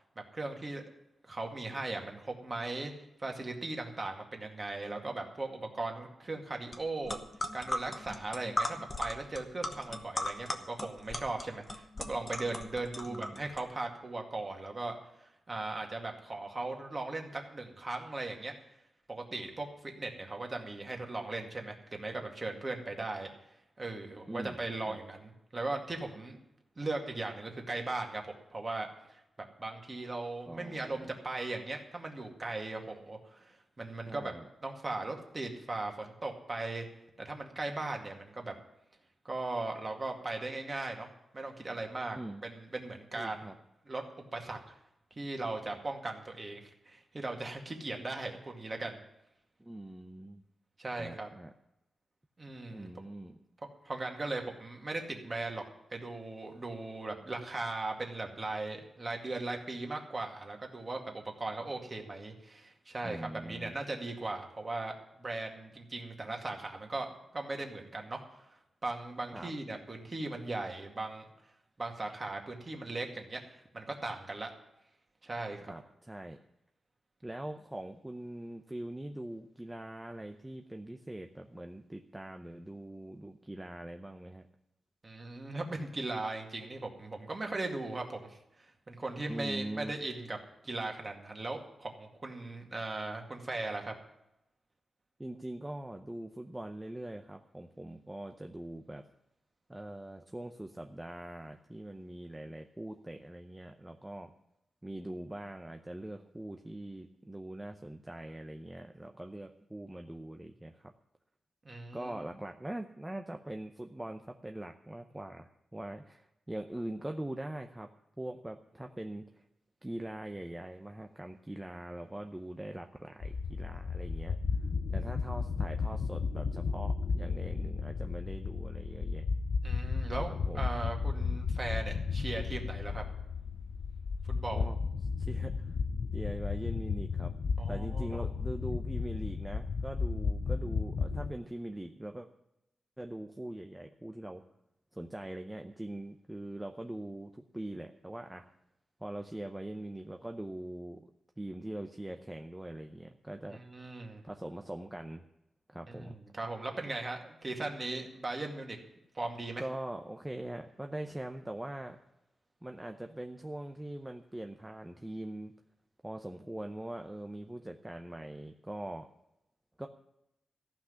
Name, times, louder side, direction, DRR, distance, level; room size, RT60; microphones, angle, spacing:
voice 1, 0.3-0.8 1.3-2.9 3.2-7.2 7.5-18.5 19.1-23.3 23.8-26.4 26.8-28.2 28.5-29.2 29.6-34.3 34.6-36.9 37.2-38.5 39.2-41.1 41.3-43.5 43.9-44.0 44.3-44.6 45.2-46.6 46.9-49.0 50.8-51.3 52.4-52.9 53.8-55.6 55.9-68.4 68.8-71.2 71.8-73.4 73.7-74.5 75.2-75.7 85.0-90.4 90.6-93.9 111.7-112.1 129.6-133.0 134.3-134.7 137.6-138.2 153.5-154.2 155.9-158.8 159.1-159.6, right 2 dB, 25° right, 2 dB, 2.1 m, -38 dB
sound 1, 6.7-6.8 7.1-13.6, left 1 dB, 25° left, 1.3 m, -37 dB
voice 2, 13.1-13.5 24.3-24.6 24.9-25.0 30.5-31.1 34.1-34.5 42.2-42.4 43.1-43.5 49.6-50.4 51.0-51.5 52.7-53.4 63.0-63.8 69.3-69.5 75.7-76.4 77.2-84.5 89.3-89.9 95.2-99.0 99.7-104.3 104.8-110.9 111.9-119.4 119.8-124.4 124.9-129.2 130.3-130.7 134.5-134.8 135.2-135.8 136.1-137.4 137.7-142.3 143.0-144.4 144.9-148.4 149.0-151.1 151.4-153.6 154.2-155.3 155.7-156.2 159.5-162.0 162.6-165.5 166.0-169.1 169.8-169.9, right 1 dB, 10° right, 5 dB, 0.7 m, -42 dB
sound 2, 123.2-141.3, left 5 dB, 55° left, 0.6 m, -34 dB
14.5 x 6.0 x 9.9 m, 0.84 s
wide cardioid pair, 140°, 0 cm